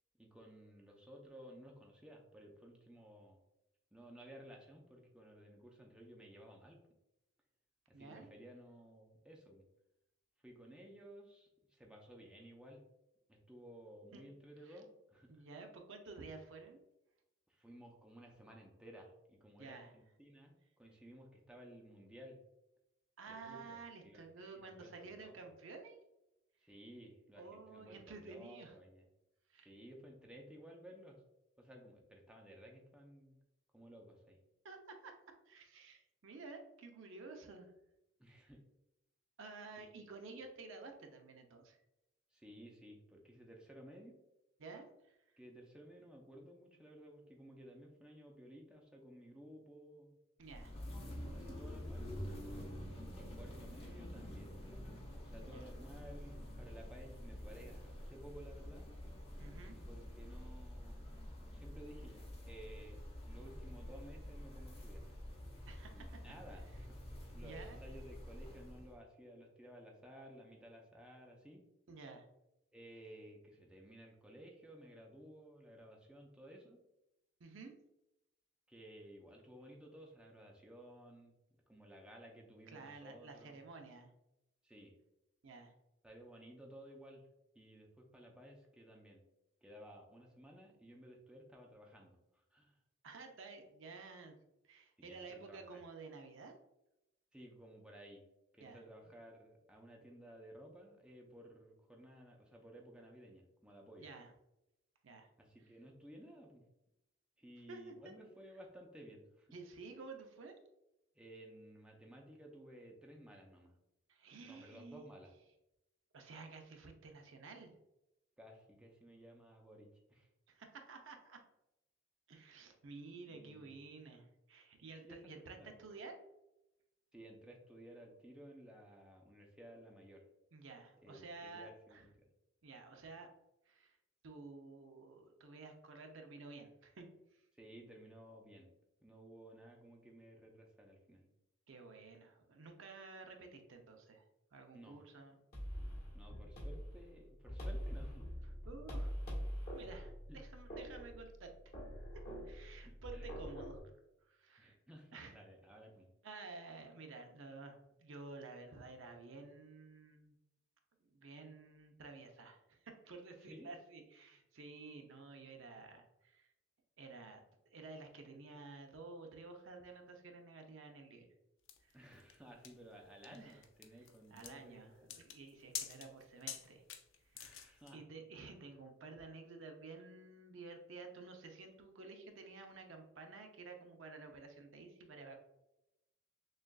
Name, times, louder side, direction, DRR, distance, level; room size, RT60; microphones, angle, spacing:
voice 1, 0.2-3.4 3.9-6.8 7.9-9.7 10.4-12.8 13.3-15.4 17.5-22.4 23.3-24.2 24.5-25.5 26.6-29.0 29.6-31.2 31.6-33.3 33.7-34.4 38.2-38.6 39.8-40.4 42.3-44.1 45.4-50.1 51.3-52.1 53.1-54.6 55.2-58.9 59.9-61.1 61.5-65.1 65.9-71.6 72.7-76.8 78.7-81.3 81.7-83.7 84.6-85.0 86.0-87.3 87.5-89.2 89.6-92.8 95.0-95.8 97.3-98.2 98.5-104.1 105.4-106.6 107.4-109.5 111.1-113.7 114.4-115.3 118.4-120.3 123.3-123.8 125.0-125.8 127.1-130.3 131.0-132.3 137.5-138.7 139.0-141.3 144.7-145.0 146.1-148.5 150.3-150.4 152.9-153.3 154.6-156.1 163.4-163.7 171.9-175.2 177.3-178.0, equal, 5° right, 0 dB, 0.5 m, -56 dB
voice 2, 7.9-8.3 14.1-14.2 14.7-14.8 15.3-16.8 19.6-19.9 23.2-26.0 27.4-28.7 29.5-29.7 34.6-35.1 35.5-37.7 39.4-41.8 44.6-45.2 50.4-50.7 55.5-55.7 59.4-59.8 65.7-66.2 67.4-67.8 71.9-72.3 77.4-77.7 82.7-84.1 85.4-85.7 93.0-94.3 94.6-96.5 98.6-98.8 104.0-104.3 105.0-105.3 107.7-107.9 109.5-110.6 114.1-115.0 116.1-117.8 120.5-121.4 122.3-126.2 130.5-132.1 132.6-133.3 133.7-134.0 134.2-137.4 141.7-144.2 144.5-145.4 148.7-149.1 149.7-151.7 152.5-153.8 154.3-154.8 155.1-155.3 156.2-160.4 161.0-166.5 167.0-171.3 171.8-172.0 173.3-173.6 173.9-176.8 177.3-177.5 177.9-185.4, right 3 dB, 70° right, 3 dB, 0.6 m, -52 dB
sound 1, 50.4-68.9, equal, 30° left, 0.8 m, -48 dB
sound 2, 145.5-153.8, equal, 45° left, 1.4 m, -44 dB
sound 3, 171.7-177.9, left 9 dB, 65° left, 0.5 m, -48 dB
6.3 x 2.4 x 2.3 m, 0.89 s
head